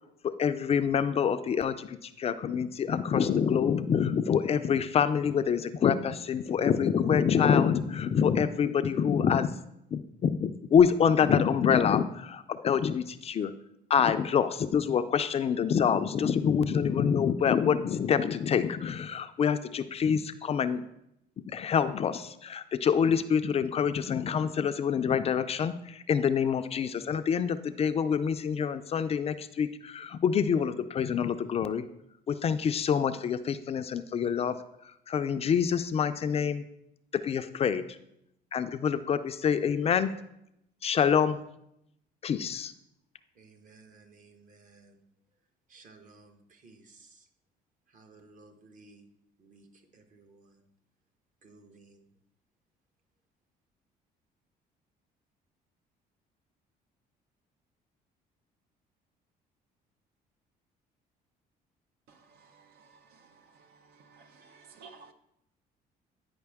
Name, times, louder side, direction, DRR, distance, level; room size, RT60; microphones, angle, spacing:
voice 1, 0.2-9.5 9.9-13.5 13.9-20.8 21.5-31.8 32.3-34.5 35.1-36.6 37.2-37.8 38.5-40.1 40.8-41.4 42.2-42.7, left 7 dB, 35° left, 10 dB, 0.4 m, -26 dB
voice 2, 43.4-45.0 45.7-47.3 47.9-49.1 49.4-50.6 51.4-52.1, right 3 dB, 50° right, 6 dB, 1.1 m, -57 dB
voice 3, 62.5-62.9 63.2-63.3 64.0-65.1, right 5 dB, 70° right, 8 dB, 0.7 m, -53 dB
9.6 x 5.1 x 3.5 m, 0.80 s
cardioid pair, 110°, 17 cm